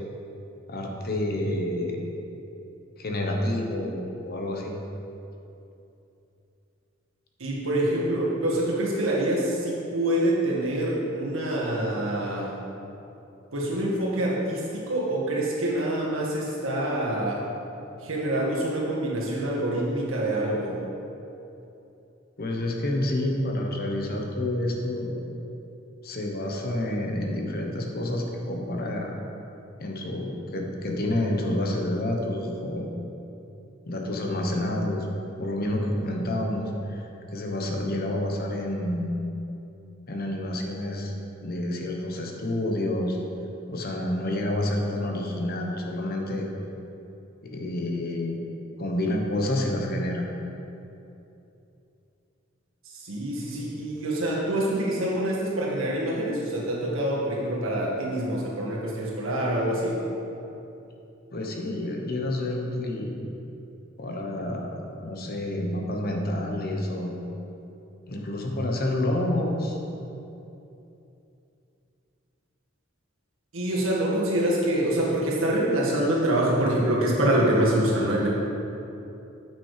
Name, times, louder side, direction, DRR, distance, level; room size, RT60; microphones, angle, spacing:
voice 1, 0.7-2.0 3.0-4.8 22.4-25.2 26.0-29.1 29.8-32.9 33.9-35.1 35.4-37.0 37.3-39.3 40.1-41.1 41.4-43.2 43.7-46.5 47.4-48.4 48.8-50.2 61.3-63.2 64.0-67.2 68.1-69.8, left 1 dB, 50° left, 1 dB, 1.1 m, -28 dB
voice 2, 7.4-12.5 13.5-17.4 18.0-20.8 52.9-60.0 73.5-78.3, right 1 dB, 80° right, -4 dB, 1.8 m, -26 dB
8.8 x 6.2 x 5.0 m, 2.9 s
head